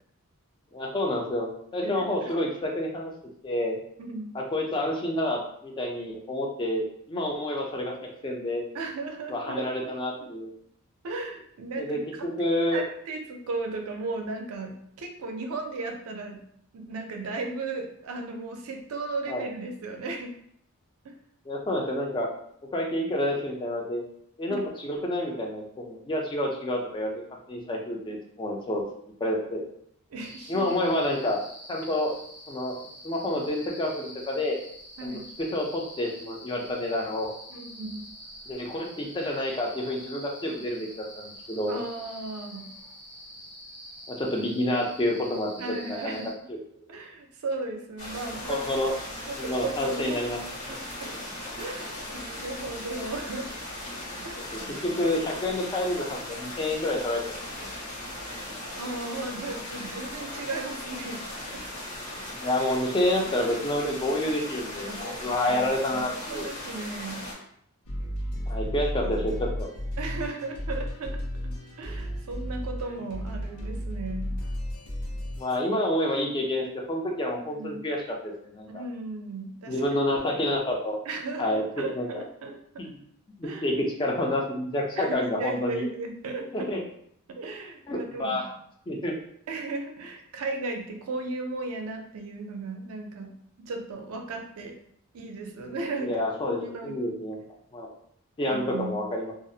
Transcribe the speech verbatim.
あ、そうなんですよ。最初の方すごい気さくに話してきて、あ、こいつ安心だな、みたいに思って、今思えばそれが作戦で、まあ、はめられたなっていう。なんかで、結勝手になっ局、て突っ込むとかもうなんか結構日本でやったらなんかだいぶあのもう窃盗レベルはですよね。い、いや、そうなんですよ。なんか、お会計いくらですみたいなので、え、なんか違くないみたいな、こういや、違う違うとか言われて、勝手に財布で突っ込んで、そうですって言われて、今思えばなんか、ちゃんと、その、スマホの電卓アプリとかで、ちゃんとはい。スクショを取って、その言われた値段を、うん。で、ね、これって言ったじゃないかっていうふうに自分が強く出るべきだったんですけあど、まあ、ちょっとビギナーっていうこともあっあ、はて、なかなかい。強く、そうです。まあ、今後の、今の反省になります。なるほど。結局、ひゃくえんで買えるはずがにせんえんくらい取られてます。ああ、じゃあ全然違いますね。いや、もうにせんえんあったら別の腕合流できるんで、もう、うわー、やられたなっていう。そうですね。はい、悔しかったですね、ちょっと。そんなこともあるんですね。まあ、今思えばいい経験ですけど、その時はもう本当に悔しかったですね。なんうか、ん、自分の確かに。情けなさと、はい、つなんか、生きていく力のなす弱者感が確か本当に、に。まあでも、まあ、海外ってこういうもんやなっていうのがなんかちょっと分かっていいですよね。なんかいや、そうです。いい今、ですね。まあ、治安とかもわかります。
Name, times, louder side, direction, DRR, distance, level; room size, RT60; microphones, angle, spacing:
voice 1, 0.7-3.1 3.4-3.8 4.3-7.9 8.2-8.6 9.3-10.5 11.8-12.8 19.3-19.4 21.5-22.3 22.7-24.0 24.4-27.2 27.5-28.8 29.2-29.6 30.5-31.4 31.7-32.1 32.5-32.8 33.0-34.6 35.0-37.3 38.5-41.8 44.1-45.5 45.8-46.2 46.5-46.6 48.5-48.9 49.4-50.4 54.3-57.7 62.4-66.5 68.5-69.7 75.4-78.8 79.7-81.0 81.4-82.1 82.8-82.9 83.4-85.9 86.5-86.8 87.9-88.5 88.9-89.1 96.0-97.4 97.7-97.9 98.4-99.3, left 1 dB, 20° left, 0 dB, 0.3 m, -29 dB
voice 2, 1.8-2.3 4.0-4.3 8.7-9.9 11.0-12.0 12.7-16.4 16.7-20.3 21.0-21.1 24.5-24.6 30.1-30.7 35.0-35.3 37.5-38.1 41.7-42.7 45.6-46.3 46.9-48.6 49.3-50.2 50.7-51.2 51.6-53.5 54.2-54.5 58.7-61.2 61.5-61.8 64.8-67.3 68.6-69.4 70.0-71.2 71.8-74.3 77.3-77.8 78.7-79.8 81.1-82.6 83.4-83.7 85.0-86.7 87.3-88.4 89.5-94.8 95.1-96.1 96.5-96.9 98.5-98.9, right 3 dB, 75° right, 4 dB, 0.4 m, -36 dB
sound 1, 30.2-46.3, equal, 60° left, 0.8 m, -46 dB
sound 2, 48.0-67.3, left 1 dB, 75° left, 1.3 m, -38 dB
sound 3, 67.9-75.6, equal, 90° left, 0.5 m, -33 dB
2.4 x 2.0 x 2.6 m, 0.68 s
head